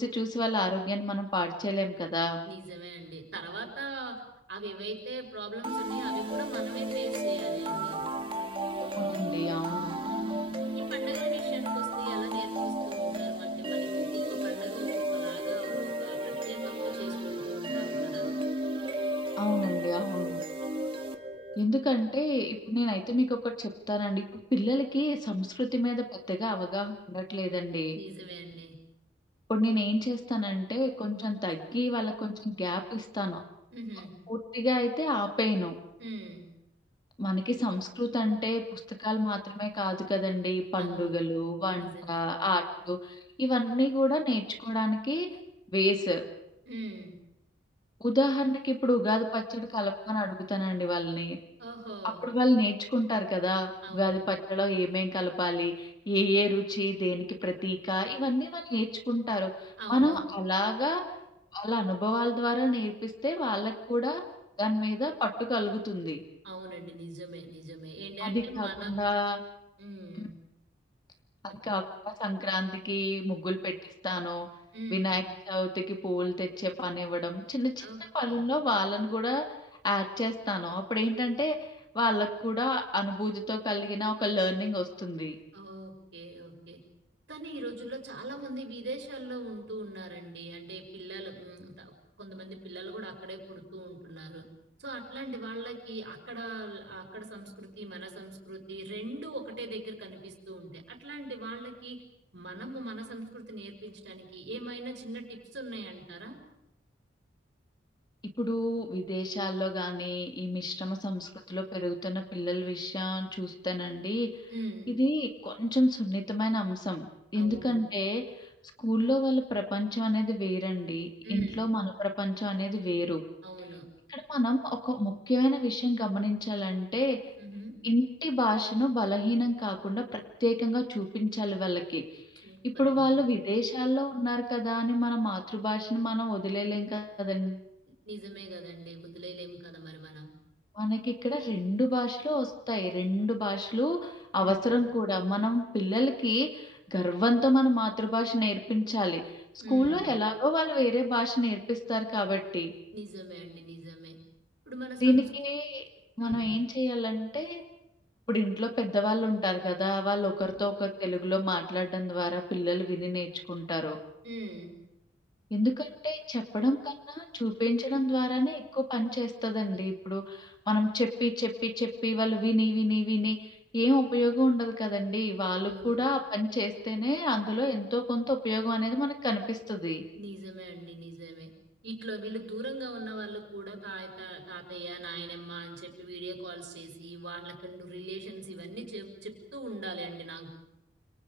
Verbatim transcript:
చూసి వాళ్ళ ఆరోగ్యాన్ని మనం పాడు చేయలేం కదా! నిజమే అండి. తర్వాత అవేవైతే ప్రాబ్లమ్స్ ఉన్నాయో అవి కూడా మనమే ఫేస్ చేయాలి అండి. అవునండి. అవును. ఈ పండగల విషయానికొస్తే ఎలా నిర్వహిస్తూ ఉంటారు? అంటే మనకి ఒక్కొక్క పండగ ఒక్కొక్కలాగా ఒక్కొక్క ప్రత్యేకంగా చేసుకుంటూ ఉంటారు కదా! అవునండి. అవును. ఎందుకంటే ఇప్పుడు నేనైతే మీకొకటి చెప్తానండి. ఇప్పుడు పిల్లలకి సంస్కృతి మీద పెద్దగా అవగాహన ఉండట్లేదండి. నిజమే అండి. ఇప్పుడు నేనేం చేస్తానంటే కొంచెం తగ్గి వాళ్ళకి కొంచెం గ్యాప్ ఇస్తాను. హుహు. పూర్తిగా అయితే ఆపేయను. హ్మ్. మనకి సంస్కృతి అంటే పుస్తకాలు మాత్రమే కాదు కదండీ! అవును. పండుగలు, వంట, నిజమే. ఆటలు ఇవన్నీ గూడా నేర్చుకోవడానికి వేస్. హ్మ్. ఉదాహరణకి ఇప్పుడు ఉగాది పచ్చడి కలపమని అడుగుతానండి వాళ్ళని. ఓహో! అప్పుడు వాళ్ళు నేర్చుకుంటారు కదా! ఉగాది అవును. పచ్చడిలో ఏమేం కలపాలి? ఏ ఏ రుచి దేనికి ప్రతీక? ఇవన్నీ వాళ్ళు నేర్చుకుంటారు. మనం అవును. అలాగా వాళ్ళ అనుభవాల ద్వారా నేర్పిస్తే వాళ్ళకి కూడా దాని మీద పట్టు కలుగుతుంది. అవునండి. నిజమే. నిజమే. అది ఏంటంటే మనం కాకుండా హ్మ్. హ్మ్. అది కాకుండా సంక్రాంతికి ముగ్గులు పెట్టిస్తాను. హ్మ్. వినాయక చవితికి పువ్వులు తెచ్చే పనివ్వడం. చిన్న చిన్న ఓకే. పనుల్లో వాళ్ళని గూడా యాడ్ చేస్తాను. అప్పుడేంటంటే వాళ్ళకి కూడా అనుభూతితో కలిగిన ఒక లెర్నింగ్ ఒస్తుంది. ఓకే. ఓకే. కానీ ఈ రోజుల్లో చాలామంది విదేశాల్లో ఉంటూ ఉన్నారండి. అంటే పిల్లలు హ్మ్. త కొంతమంది పిల్లలు గూడా అక్కడే పుడుతూ ఉంటున్నారు. సో, అట్లాంటి వాళ్ళకి అక్కడ అక్కడ సంస్కృతి, మన సంస్కృతి రెండు ఒకటే దగ్గర కనిపిస్తూ ఉంటాయి. అట్లాంటి వాళ్ళకి మనము మన సంస్కృతి నేర్పించడానికి ఏమైనా చిన్న టిప్స్ ఉన్నాయంటారా? ఇప్పుడు విదేశాల్లో గానీ, ఈ మిశ్రమ సంస్కృతిలో పెరుగుతున్న పిల్లల విషయం చూస్తేనండి, హ్మ్. ఇది కొంచెం సున్నితమైన అంశం. అవును. ఎందుకంటే, స్కూల్లో వాళ్ళ ప్రపంచం అనేది వేరండి. హ్మ్. ఇంట్లో మన ప్రపంచం అనేది వేరు. అవును. ఇక్కడ మనం ఒక ముఖ్యమైన విషయం గమనించాలంటే, హుహు. ఇంటి భాషను బలహీనం కాకుండా ప్రత్యేకంగా చూపించాలి వాళ్ళకి. ఇప్పుడు సూపరండి. వాళ్ళు విదేశాల్లో ఉన్నారు కదా! అని మన మాతృభాషను మనం వదిలేయలేం కదండీ! నిజమే గదండీ! వదిలేయలేము కదా! మరి మనం. మనకిక్కడ రెండు భాషలు ఒస్తాయి. రెండు భాషలు హ్మ్. అవసరం కూడా. మనం పిల్లలకి గర్వంతో మన మాతృభాష నేర్పించాలి. స్కూల్లో హ్మ్. ఎలాగో వాళ్ళు వేరే భాష నేర్పిస్తారు కాబట్టి. నిజమే అండి. నిజమే. ఇప్పుడు మన సంస్ దీనికి మనం హ్మ్. ఏం చేయాలంటే, ఇప్పుడు ఇంట్లో పెద్దవాళ్ళుంటారు కదా! వాళ్ళు ఒకరితో ఒకరు తెలుగులో మాట్లాడడం ద్వారా పిల్లలు విని నేర్చుకుంటారు. హ్మ్. ఎందుకంటే చెప్పడం కన్నా చూపించడం ద్వారానే ఎక్కువ పని చేస్తదండి. ఇప్పుడు మనం చెప్పి, చెప్పి, చెప్పి వాళ్ళు విని, విని, విని ఏం ఉపయోగం ఉండదు కదండీ! వాళ్ళు అవును. కూడా ఆ పని చేస్తేనే అందులో ఎంతో కొంత ఉపయోగం అనేది మనకు కనిపిస్తది. నిజమే అండి. నిజమే. ఇట్లో వీళ్ళు దూరంగా ఉన్న వాళ్ళు కూడా తాయ త తాతయ్య, నాయనమ్మ అని చెప్పి వీడియో కాల్స్ చేసి వాళ్ళకంటూ రిలేషన్స్ ఇవన్నీ చెప్ చెప్తూ ఉండాలి అండి నాకు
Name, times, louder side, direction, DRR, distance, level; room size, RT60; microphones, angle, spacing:
voice 1, 0.0-2.4 9.0-10.0 19.4-20.4 21.6-24.2 24.5-28.0 29.5-33.4 34.3-35.8 37.2-45.3 45.7-46.2 48.0-51.4 52.2-61.0 61.5-64.2 64.6-66.2 68.2-69.4 71.6-74.5 74.9-77.9 78.1-79.4 79.8-81.7 81.9-85.4 108.4-114.3 115.0-117.1 117.3-118.5 118.8-123.2 124.1-127.2 127.8-132.0 132.6-137.6 140.7-149.2 149.7-152.7 155.0-155.8 156.2-157.6 158.3-164.0 165.5-173.5 173.7-180.0, left 1 dB, 25° left, 5 dB, 2.7 m, -29 dB
voice 2, 2.4-4.2 4.5-8.0 10.0-18.3 27.9-28.8 33.7-34.1 36.0-36.5 40.8-41.1 41.7-42.3 46.7-47.2 51.6-52.3 53.8-54.3 59.8-60.2 66.4-69.1 69.8-70.3 71.5-71.7 74.7-75.2 77.8-78.5 85.5-86.8 87.3-94.5 94.8-102.0 102.3-106.4 114.5-115.0 117.3-117.8 121.2-121.7 123.4-123.9 127.4-127.8 132.4-133.2 138.1-140.3 144.4-144.8 149.6-150.1 152.9-154.2 154.7-155.3 156.2-156.5 160.4-160.6 164.2-164.8 175.6-176.0 180.1-181.5 181.8-190.6, right 2 dB, 70° right, 4 dB, 6.2 m, -41 dB
sound 1, 5.6-21.6, right 1 dB, 30° right, 2.0 m, -33 dB
29.5 x 28.0 x 5.1 m, 0.86 s
head